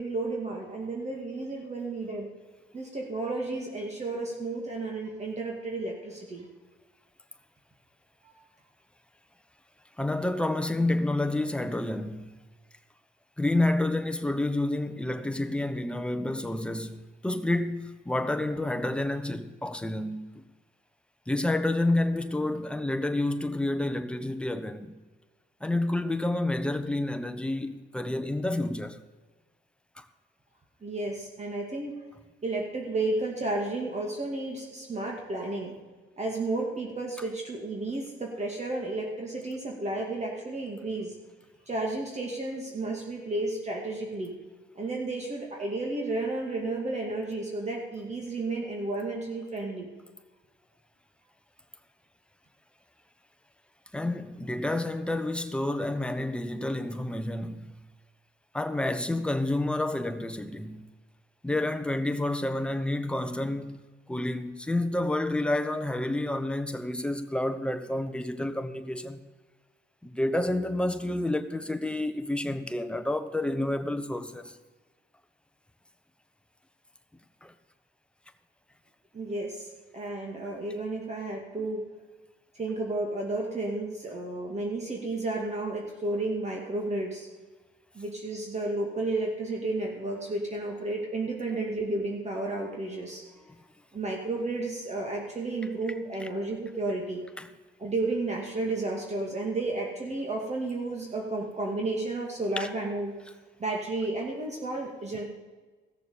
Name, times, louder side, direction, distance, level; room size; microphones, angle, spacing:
voice 1, 0.0-2.3 2.7-6.5 8.2-8.4 30.8-31.9 32.4-35.7 36.2-41.2 41.7-44.3 44.8-49.9 79.1-81.9 82.5-87.3 87.9-93.2 93.9-97.2 97.8-103.2 103.6-105.2, right 2 dB, 35° right, 2.4 m, -32 dB
voice 2, 10.0-12.4 13.4-20.4 21.3-25.0 25.6-29.0 30.0-30.1 53.9-57.7 58.5-60.9 61.4-63.8 64.1-69.2 70.0-74.6 77.4-77.5 93.5-93.6 96.2-96.3 97.4-97.5 102.6-102.7, left 1 dB, 5° left, 1.0 m, -29 dB
15.5 x 6.9 x 6.9 m
cardioid pair, 90°, 20 cm